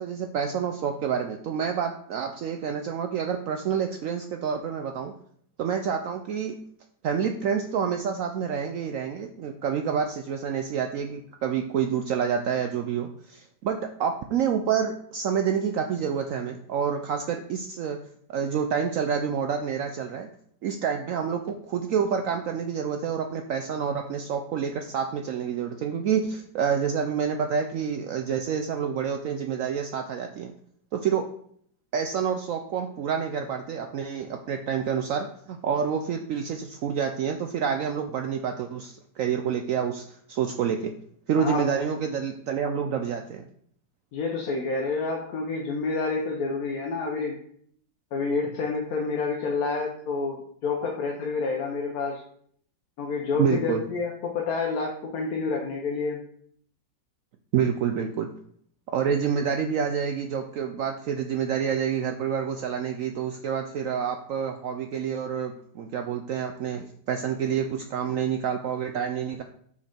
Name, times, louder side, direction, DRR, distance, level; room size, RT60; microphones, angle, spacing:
voice 1, 0.0-5.1 5.6-6.6 7.0-18.0 18.3-20.3 20.6-30.5 30.9-31.3 31.9-40.9 41.3-43.5 53.4-53.8 57.5-58.3 58.9-69.4, right 7 dB, 85° right, 5 dB, 0.7 m, -28 dB
voice 2, 44.1-47.4 48.1-52.2 53.0-56.2, left 4 dB, 60° left, 0 dB, 1.2 m, -28 dB
5.7 x 5.0 x 4.4 m, 0.63 s
omnidirectional pair, 2.0 m